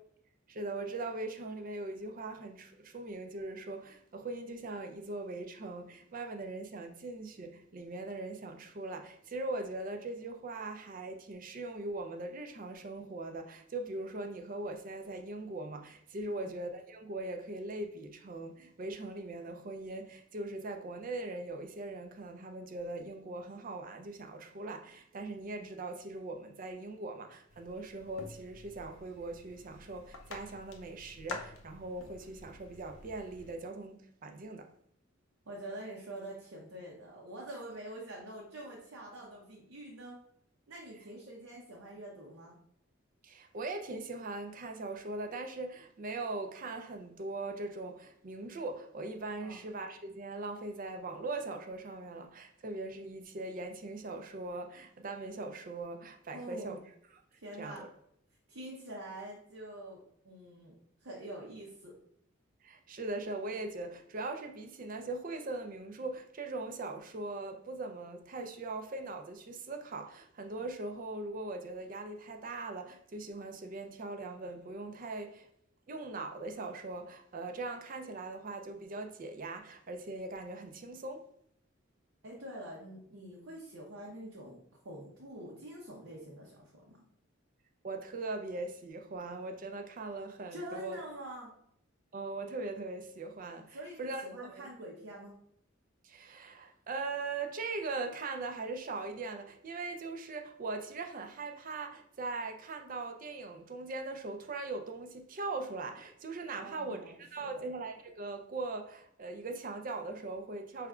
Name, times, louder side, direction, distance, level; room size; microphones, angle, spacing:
voice 1, 0.5-34.7 43.2-56.8 57.6-57.9 62.6-75.5 75.9-81.2 87.8-91.0 92.1-94.7 96.0-110.9, right 2 dB, 45° right, 0.5 m, -40 dB
sound 1, 27.5-33.5, left 3 dB, 85° left, 0.6 m, -49 dB
voice 2, 35.4-40.2 40.7-42.6 49.4-49.6 56.3-56.8 57.4-57.8 58.5-61.9 82.2-87.0 90.5-91.5 93.7-95.4 106.5-107.1 107.4-107.7, right 1 dB, 80° right, 0.8 m, -46 dB
4.8 x 3.3 x 2.4 m
head